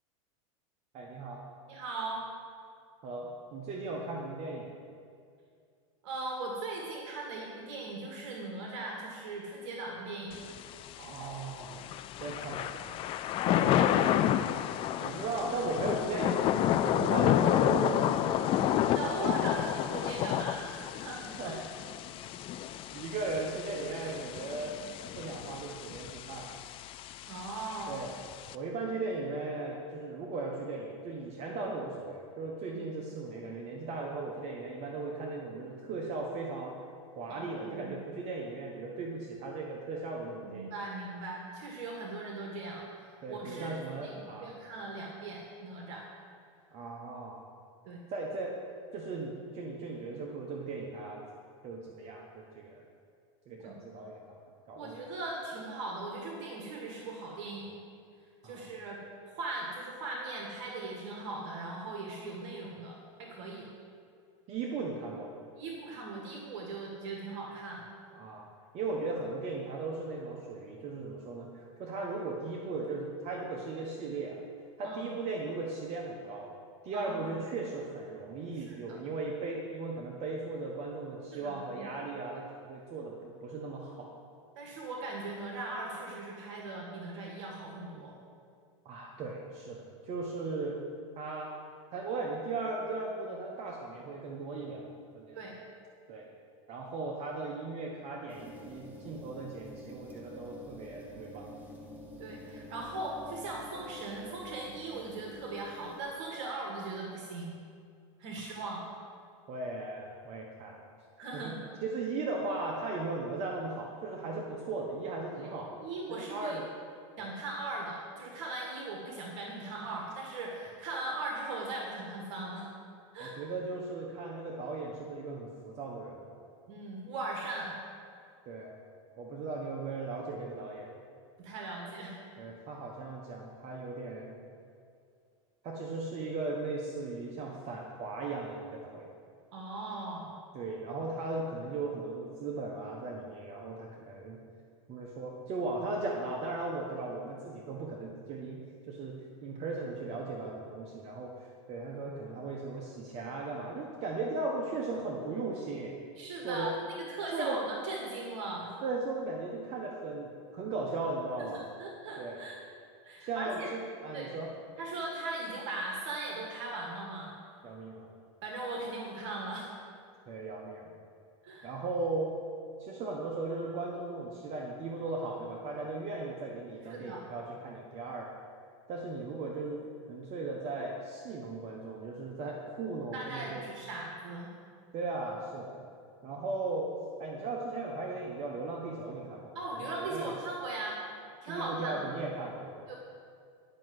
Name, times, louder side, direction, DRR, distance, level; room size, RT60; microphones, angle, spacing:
voice 1, 0.9-1.5 3.0-4.7 11.0-11.9 12.2-13.0 13.5-14.2 15.0-18.6 21.4-21.6 22.9-24.8 25.1-26.5 27.9-28.1 28.5-36.8 37.1-40.7 43.2-44.5 46.7-47.4 48.1-48.5 48.9-51.3 51.6-52.8 53.5-54.4 54.7-55.1 58.4-58.6 64.5-65.4 68.1-68.5 68.7-74.4 74.8-76.6 76.8-84.1 88.8-90.8 91.1-91.5 91.9-94.9 95.1-95.4 96.1-96.3 96.7-101.5 109.5-110.8 111.3-111.6 111.8-115.7 116.1-116.6 117.2-117.3 123.2-126.4 128.4-128.7 129.2-130.9 132.4-134.5 135.6-139.1 140.5-144.4 144.9-156.0 156.4-156.7 157.3-157.6 158.8-161.7 162.2-162.4 163.2-164.5 167.6-168.1 170.3-170.9 171.6-172.4 172.8-178.3 178.9-179.8 180.1-183.6 184.9-185.9 186.2-186.9 187.2-189.5 189.9-190.3 191.5-192.9, right 3 dB, 40° right, 0 dB, 1.3 m, -37 dB
voice 2, 1.7-2.2 6.0-10.5 13.5-14.4 15.0-15.2 18.6-21.6 27.3-28.0 32.7-32.8 37.3-38.0 40.4-46.0 47.8-48.0 53.6-53.7 54.8-57.8 58.4-59.0 59.2-63.7 65.6-67.9 74.8-75.1 76.9-77.4 78.5-79.0 81.3-81.9 84.5-88.2 95.3-95.5 102.2-107.5 108.2-108.8 111.2-111.5 115.3-115.5 115.8-116.6 117.2-122.7 123.1-123.3 126.7-127.8 131.4-132.2 139.5-140.3 156.2-158.8 161.4-162.6 163.0-163.7 164.1-164.3 164.8-167.4 168.4-169.7 171.4-171.7 176.9-177.2 183.1-184.5 189.5-191.0 191.4-192.0 192.9-193.0, right 2 dB, 70° right, -1 dB, 1.7 m, -39 dB
Thunder / Rain, 10.3-28.6, left 11 dB, 35° left, 0.4 m, -31 dB
sound 1, 98.3-106.0, equal, 10° right, 1.6 m, -48 dB
10.0 x 6.1 x 7.7 m, 2.3 s
supercardioid pair, 125°, 16 cm